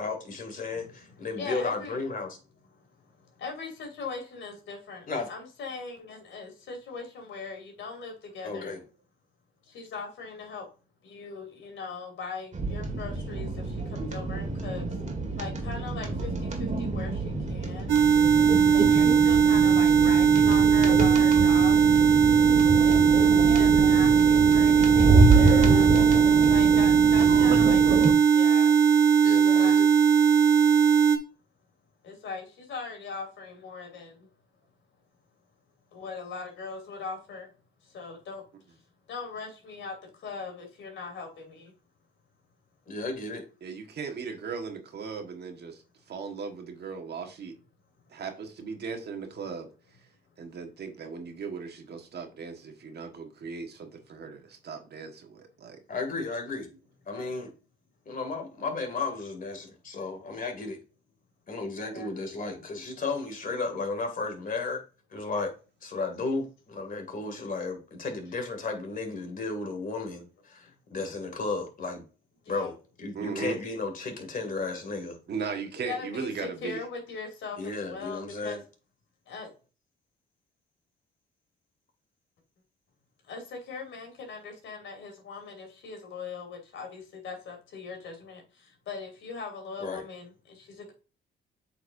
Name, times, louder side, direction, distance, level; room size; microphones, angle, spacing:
voice 1, 0.0-2.4 5.1-5.3 8.4-8.8 25.6-26.5 29.2-29.9 42.9-43.4 55.9-56.7 57.1-57.5 58.1-60.8 61.5-64.8 65.1-65.5 65.8-72.0 72.5-75.2 77.6-78.6 89.8-90.0, left 3 dB, 45° left, 2.4 m, -34 dB
voice 2, 0.6-1.0 1.4-2.0 2.7-8.8 9.7-10.7 11.0-14.8 15.4-18.0 18.7-21.8 22.8-25.7 26.5-27.8 28.3-28.8 29.6-29.9 32.0-34.3 35.9-37.5 37.8-38.4 39.1-41.7 57.1-57.3 61.9-62.2 72.4-72.7 75.8-76.3 76.6-78.6 79.3-79.5 83.3-90.9, left 4 dB, 70° left, 2.8 m, -40 dB
mystery mic on PC fan, 12.5-28.1, right 3 dB, 35° right, 1.8 m, -27 dB
sound 1, 17.9-31.2, right 7 dB, 75° right, 1.0 m, -19 dB
voice 3, 27.2-28.0 43.6-45.8 46.1-47.5 48.1-49.7 50.4-55.8 73.1-73.6 75.3-76.8, right 5 dB, 55° right, 1.5 m, -37 dB
8.2 x 4.7 x 2.7 m
cardioid pair, 90°, 20 cm